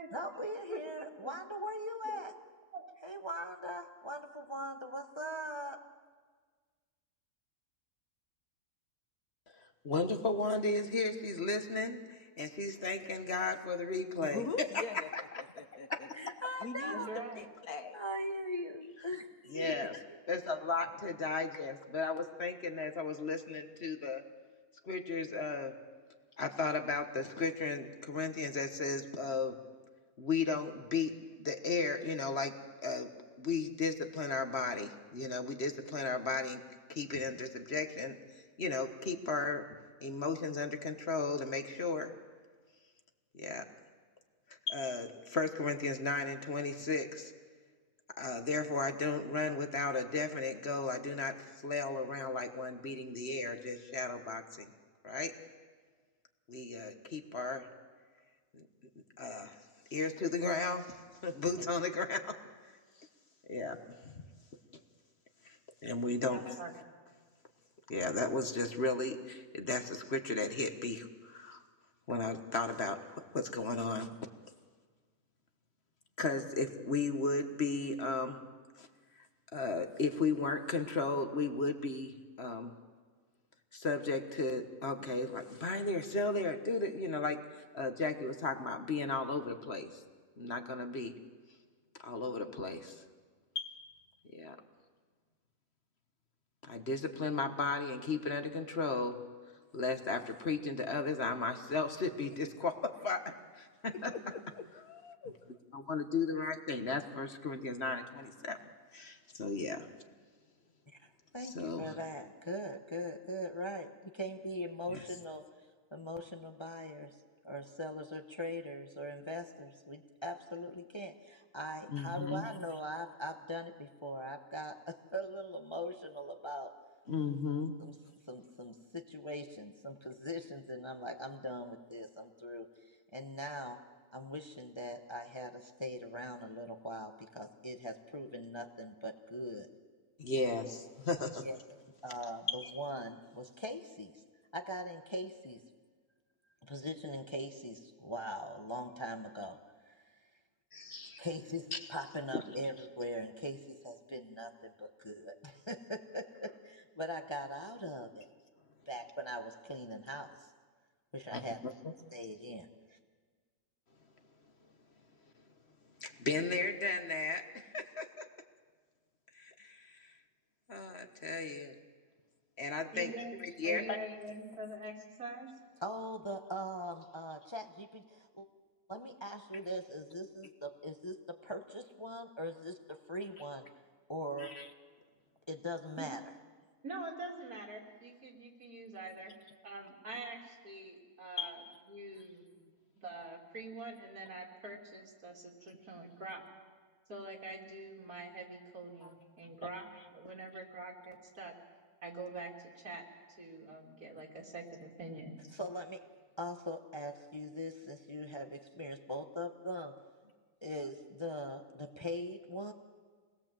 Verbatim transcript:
No, we're here. Wanda, where you at? Hey, Wanda. Wonderful Wanda, what's up? Wonderful Wanda is here. She's listening, and she's thanking God for the replay. Ooh, yeah. We need the replay. I hear you. Yes, there's a lot to digest. But I was thinking as I was listening to the scriptures, uh, I thought about the scripture in Corinthians that says, uh, we don't beat the air, you know, like uh, we discipline our body. You know, we discipline our body, keep it under subjection, you know, keep our emotions under control to make sure. Yeah. Uh, First Corinthians nine and twenty-six. Uh, Therefore, I don't run without a definite goal. I do not flail around like one beating the air, just shadow boxing, right? We uh, keep our uh, ears to the ground, boots on the ground. Yeah. And we don't. Yeah, that was just really, that's the scripture that hit me when I thought about what's going on. Because if we would be, um, uh, if we weren't controlled, we would be um, subject to, okay, like buy there, sell there, do that, you know, like uh, Jackie was talking about being all over the place. I'm not going to be all over the place. Yeah. I discipline my body and keep it under control, lest after preaching to others, I myself should be disqualified. I want to do the right thing. That's First Corinthians nine and twenty-seven. So, yeah. Thank so, you for that. Good, good, good. Right. You can't be emotional, yes. emotional buyers or sellers or traders or investors. We absolutely can't. I, mm-hmm. How do I know? I've, I've done it before. I've got a little emotional about mm-hmm. some, some, some situations, some positions, and I'm like, I'm done with this. I'm through. And now I'm wishing that I had stayed around a little while because it has proven nothing but good. Yes. yeah. uh, the one was Casey's. I got in Casey's, position in Casey's, wow, a long time ago. Casey's popping up everywhere, and Casey's has been nothing but good. But I got out of it back when I was cleaning house, which I hadn't stayed in. Been there, done that. Oh, I tell you. And I think Amen. Yeah. Amen for the exercise. Oh, the um uh Chat G P T. Let me ask you this: Is this is the is this the purchased one, or is this the free one, or it doesn't matter? No, it doesn't matter. You can you can use either. Um, I actually uh use the free one, and then I purchased a subscription with Grok. So like I do my heavy coding in Grok, but whenever Grok gets stuck, I go back to Chat to um, get like a second opinion. So let me also ask you this, since you have experienced both of them, is the the paid one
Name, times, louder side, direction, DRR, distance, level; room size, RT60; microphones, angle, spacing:
voice 1, 0.1-2.3 3.0-5.8 16.1-17.1 17.9-19.3 19.5-20.2 111.0-115.5 115.9-117.2 117.4-126.7 127.8-127.9 128.3-133.8 134.1-139.7 141.4-144.2 144.5-145.6 146.6-149.6 149.9-150.0 151.2-158.3 158.9-160.5 161.1-161.6 162.1-163.0 175.8-178.5 178.9-183.7 184.1-184.6 185.5-186.3 205.5-206.1 206.4-209.9 210.6-212.7, equal, 20° left, 5 dB, 0.9 m, -41 dB
voice 2, 0.7-1.3 2.0-2.2 2.7-2.8 16.8-17.5 66.3-66.7 172.9-173.4 173.6-175.5 186.0-186.1 186.8-189.3 189.6-191.6 191.9-192.5 193.0-196.5 197.1-201.6 202.0-203.0 203.4-205.3, right 2 dB, 75° right, 0 dB, 3.6 m, -45 dB
voice 3, 9.8-14.4 14.7-14.8 15.1-15.2 19.5-20.0 20.3-24.2 24.8-25.8 26.4-29.6 30.2-32.5 32.8-33.1 33.4-36.6 36.9-38.2 38.6-39.7 40.0-42.1 43.3-43.6 44.7-47.3 48.2-54.7 55.0-55.3 56.5-57.7 58.5-58.6 59.2-59.6 59.9-61.0 61.2-62.4 63.5-63.8 64.0-64.1 65.4-65.6 65.8-66.6 67.9-71.6 72.1-74.1 76.2-78.4 78.8-78.9 79.5-82.7 83.7-90.0 90.4-91.1 92.0-93.0 93.5-93.8 94.3-94.5 96.6-99.2 99.7-104.1 105.7-108.6 108.9-109.9 111.5-111.9 114.9-115.0 121.9-122.5 127.1-127.7 140.2-141.4 142.5-142.7 150.7-151.2 151.7-151.8 152.3-152.4 161.3-161.9 166.0-168.3 169.3-170.1 170.7-171.7 172.6-173.1 173.4-174.0 184.4-184.7 191.4-191.5 199.0-199.1, left 3 dB, 45° left, 7 dB, 1.5 m, -35 dB
voice 4, 14.2-15.1 15.4-16.1 16.6-17.1 17.4-18.0 104.1-105.4, left 5 dB, 75° left, 8 dB, 1.7 m, -42 dB
27.5 x 20.0 x 7.6 m, 1.5 s
omnidirectional pair, 1.6 m